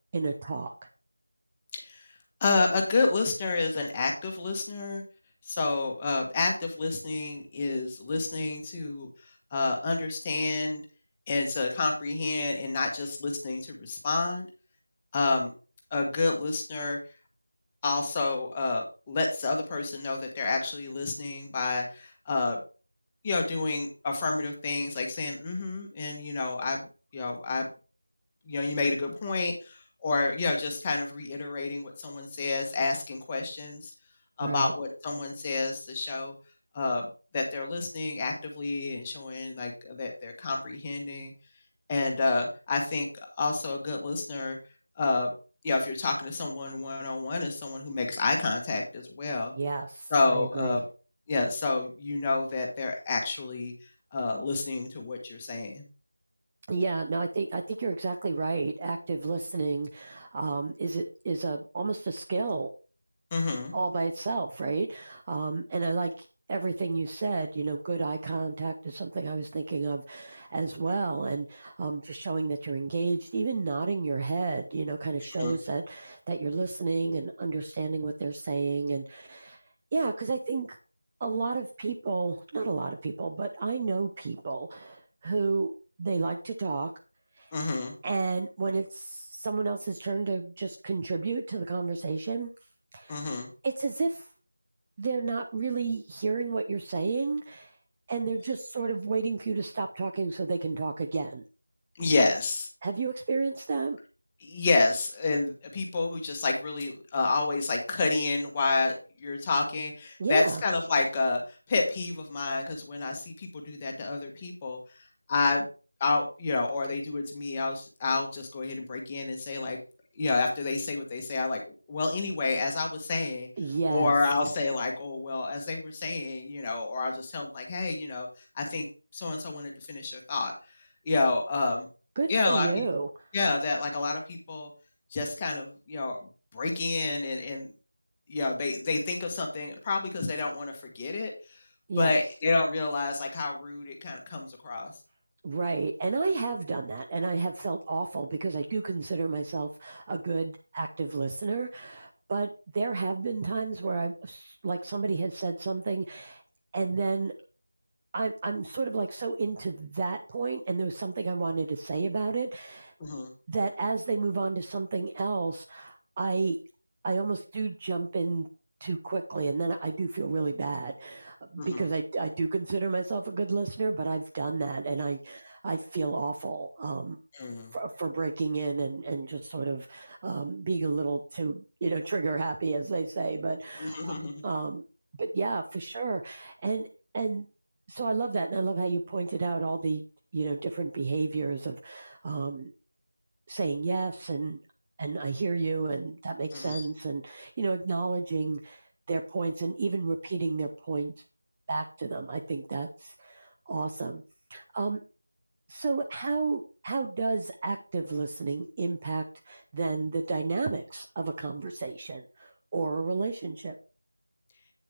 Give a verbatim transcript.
in a talk? Uh, a good listener is an active listener. So, uh, active listening is listening to uh, understand and to comprehend and not just listening to respond. Um, a good listener also uh, lets the other person know that they're actually listening by uh, you know, doing affirmative things like saying, "Mhm," and, you know, "I you know, I you know, you made a good point," or, you know, just kind of reiterating what someone says, asking questions about Right. what someone says to show, uh, that they're listening actively and showing, like, that they're comprehending, and, uh, I think also a good listener, uh, you know, if you're talking to someone one-on-one is someone who makes eye contact as well. Yes, I So, uh, agree. yeah, so you know that they're actually, uh, listening to what you're saying. Yeah, no, I think I think you're exactly right. Active listening um, is it is a almost a skill Mhm. all by itself, right? Um, and I like everything you said. You know, good eye contact is something I was thinking of as well, and um, just showing that you're engaged, even nodding your head. You know, kind of Mhm. shows that that you're listening and understanding what they're saying. And yeah, because I think a lot of people, not a lot of people, but I know people who they like to talk Mhm. and when it's someone else's turn to just contribute to the conversation, Mhm. it's as if they're not really hearing what you're saying and they're just sort of waiting for you to stop talking so they can talk again. Yes. Have you experienced that? Yes, and people who just, like, really, uh, always, like, cut in while you're talking, that's Yeah. kind of like a pet peeve of mine. Because when I see people do that to other people, I I'll you know, or they do it to me, I'll s I'll just go ahead and break in and say, like, you know, after they say what they say, I like, "Well, anyway, as I was saying," or I'll Yes. say, like, "Oh, well, as they were saying," you know, or I'll just tell them, like, "Hey, you know, I think so and so wanted to finish their thought." You know, um, Good yeah, a for lot of people you. yeah, that, like, a lot of people just kind of, you know, break in and and, you know, they they think of something probably because they don't wanna forget it, but Yes. they don't realize, like, how rude it kinda comes across. Right. And I have done that and I have felt awful because I do consider myself a good active listener. But there have been times where I like somebody has said something and then I'm I'm sort of like so into that point and there was something I wanted to say about it Mhm. that as they move on to something else, I I almost do jump in too quickly and then I do feel really bad uh, because Mhm. I I do consider myself a good listener, but I've done that and I I feel awful um Mm. for, for breaking in and, and just sort of um, being a little too, you know, trigger happy, as they say. But um, but yeah, for sure. And and so I love that, and I love how you pointed out all the you know different behaviors of um, saying yes and and I hear you, and that makes Mhm. sense, and you know acknowledging their points and even repeating their points back to them. I think that's awesome. Um, so how how does active listening impact then the dynamics of a conversation or a relationship?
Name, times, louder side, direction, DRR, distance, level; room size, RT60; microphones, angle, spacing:
voice 1, 0.1-0.7 34.4-34.7 49.6-50.8 56.7-62.7 63.7-79.6 79.9-80.8 81.2-85.7 86.0-86.9 87.4-87.5 88.0-92.5 92.9-93.2 93.6-94.3 95.0-97.7 98.1-101.4 102.8-104.0 110.2-110.6 123.6-124.1 132.2-133.3 141.9-142.2 145.4-156.4 156.7-157.3 158.1-162.9 163.5-166.6 167.0-168.5 168.8-177.2 177.7-184.1 184.4-184.8 185.2-186.9 187.1-187.5 187.9-190.0 190.3-192.7 193.5-194.6 195.0-201.1 201.7-204.2 204.5-205.0 205.7-213.8, right 4 dB, 20° right, 3 dB, 0.5 m, -31 dB
voice 2, 1.7-2.1 2.4-5.0 5.5-9.1 9.5-10.8 11.3-14.5 15.1-15.5 15.9-17.0 17.8-22.6 23.2-26.8 27.1-27.7 28.5-33.9 34.4-36.3 36.7-37.1 37.3-41.3 41.9-43.1 43.4-44.6 45.0-45.3 45.6-49.5 50.1-50.8 51.3-53.7 54.1-55.8 63.3-63.7 75.4-75.5 87.5-87.9 93.1-93.5 102.0-102.7 104.4-114.8 115.3-115.7 116.0-119.8 120.2-121.6 121.9-123.5 123.9-128.3 128.5-128.9 129.1-130.5 131.0-131.9 132.3-132.7 133.3-134.7 135.1-136.2 136.5-137.7 138.3-141.6 142.0-144.9 163.0-163.3 171.6-171.9 177.3-177.8 183.8-184.3 196.5-196.9, left 3 dB, 15° left, 1 dB, 1.3 m, -29 dB
8.7 x 7.1 x 3.3 m, 0.33 s
figure-of-eight pair, 175°, 0 cm